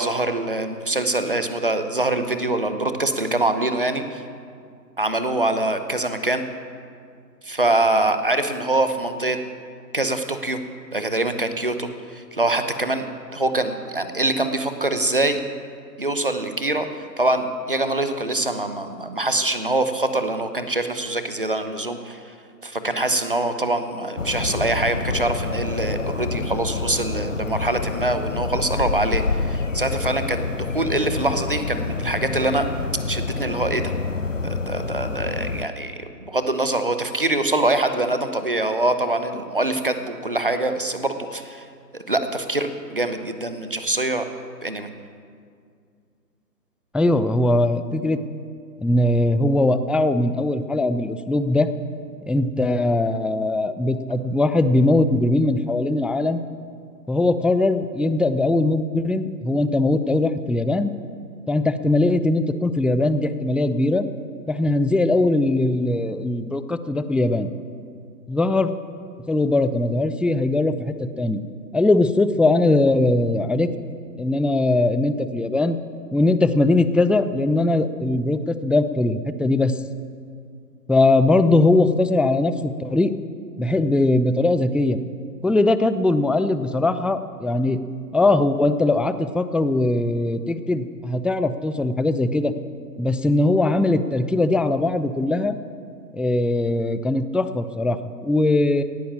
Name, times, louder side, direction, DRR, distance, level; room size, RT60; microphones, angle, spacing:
voice 1, 0.0-4.2 5.0-6.4 7.4-9.4 9.9-10.6 10.9-13.0 13.3-15.4 16.0-16.9 17.2-22.3 22.6-32.7 33.1-33.9 34.4-41.7 41.9-44.3 44.6-44.9, right 2 dB, 35° right, 9 dB, 0.9 m, -24 dB
sound 1, 24.2-35.7, left 3 dB, 50° left, 0.5 m, -27 dB
voice 2, 46.9-48.2 48.8-51.7 52.3-56.4 57.1-60.9 61.5-64.1 64.5-67.5 68.3-68.7 69.3-71.4 71.7-73.7 74.2-75.8 76.1-79.7 80.9-83.1 83.6-85.0 85.4-87.8 88.1-92.5 93.0-95.6 96.1-98.8, left 2 dB, ahead, 12 dB, 0.3 m, -20 dB
18.0 x 10.0 x 7.2 m, 2.2 s
figure-of-eight pair, 155°, 50 cm